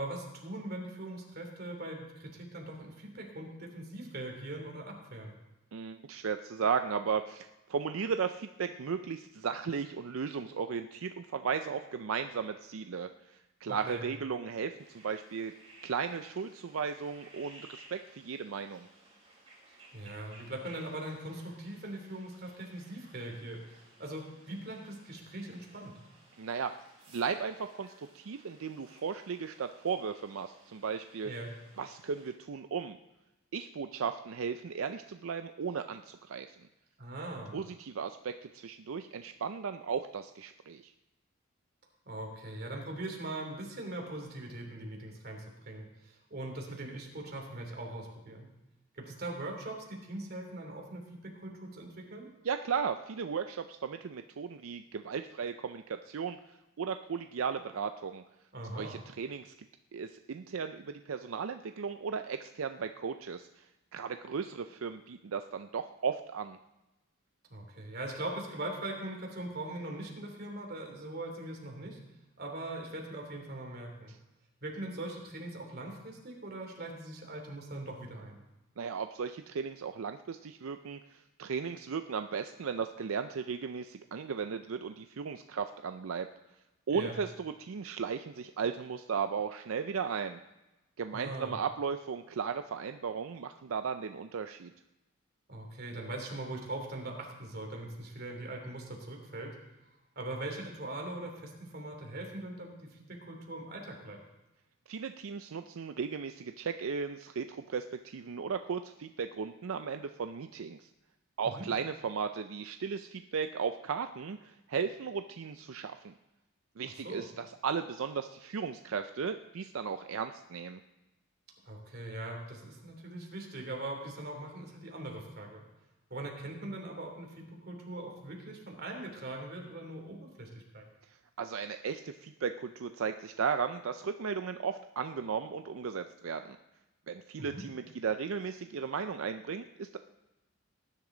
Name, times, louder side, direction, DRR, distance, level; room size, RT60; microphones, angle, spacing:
voice 1, 0.0-5.3 13.7-14.0 19.9-25.9 31.2-31.5 37.0-37.6 42.0-48.5 48.9-52.3 58.5-59.0 67.5-72.0 72.4-74.1 74.6-78.4 86.9-87.1 91.1-91.6 95.5-99.5 100.1-104.2 111.5-111.7 116.9-117.2 121.6-125.6 126.1-130.8 137.4-137.7, right 1 dB, 50° right, 1 dB, 3.1 m, -41 dB
voice 2, 5.7-15.5 15.8-18.9 26.4-26.7 27.1-31.3 31.8-33.0 33.5-36.5 37.5-40.9 52.4-56.4 56.8-58.2 58.7-59.5 59.9-63.6 63.9-66.6 78.8-81.0 81.4-86.3 86.9-90.4 91.0-94.7 104.9-110.9 111.4-116.1 116.8-120.8 131.4-136.6 137.1-140.0, right 6 dB, 80° right, 8 dB, 0.5 m, -35 dB
sound 1, 14.8-32.3, right 2 dB, 30° right, 5.6 m, -59 dB
19.0 x 10.5 x 3.9 m, 1.0 s
head